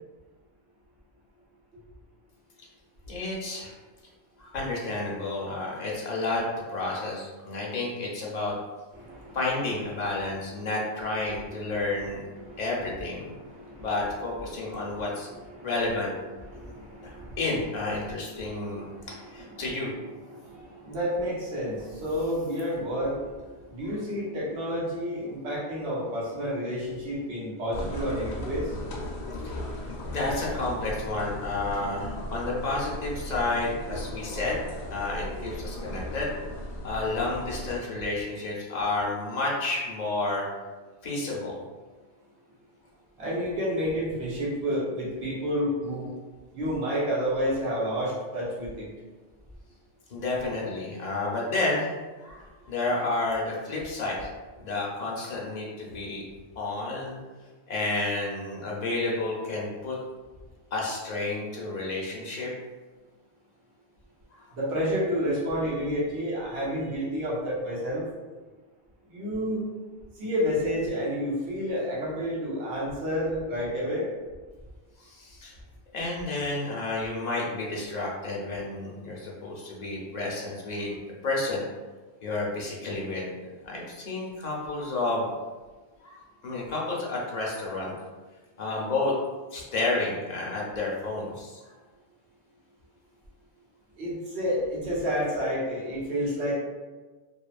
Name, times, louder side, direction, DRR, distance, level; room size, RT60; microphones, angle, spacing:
voice 1, 3.1-3.7 4.4-8.5 9.3-12.3 12.6-13.3 13.8-15.3 15.6-16.1 16.5-16.7 17.0-19.9 29.3-34.6 34.9-36.3 36.8-40.5 41.0-41.6 50.1-54.3 54.6-56.2 56.6-57.2 57.7-60.0 60.7-62.5 64.3-64.4 75.0-75.5 75.9-81.0 81.2-81.6 82.2-85.3 86.0-87.9 88.6-89.1 89.5-91.6, left 2 dB, 45° left, -3 dB, 0.6 m, -31 dB
voice 2, 8.9-9.4 10.0-10.2 10.6-10.7 11.4-12.0 12.4-13.9 14.5-15.7 16.4-17.4 18.3-19.7 20.3-28.7 43.2-46.1 46.5-48.9 64.5-68.1 69.1-69.6 70.2-74.1 94.0-96.5, equal, 75° right, -6 dB, 1.1 m, -30 dB
sound 1, 27.7-37.8, left 1 dB, 80° left, 0.9 m, -37 dB
2.8 x 2.2 x 2.3 m, 1.3 s
omnidirectional pair, 1.1 m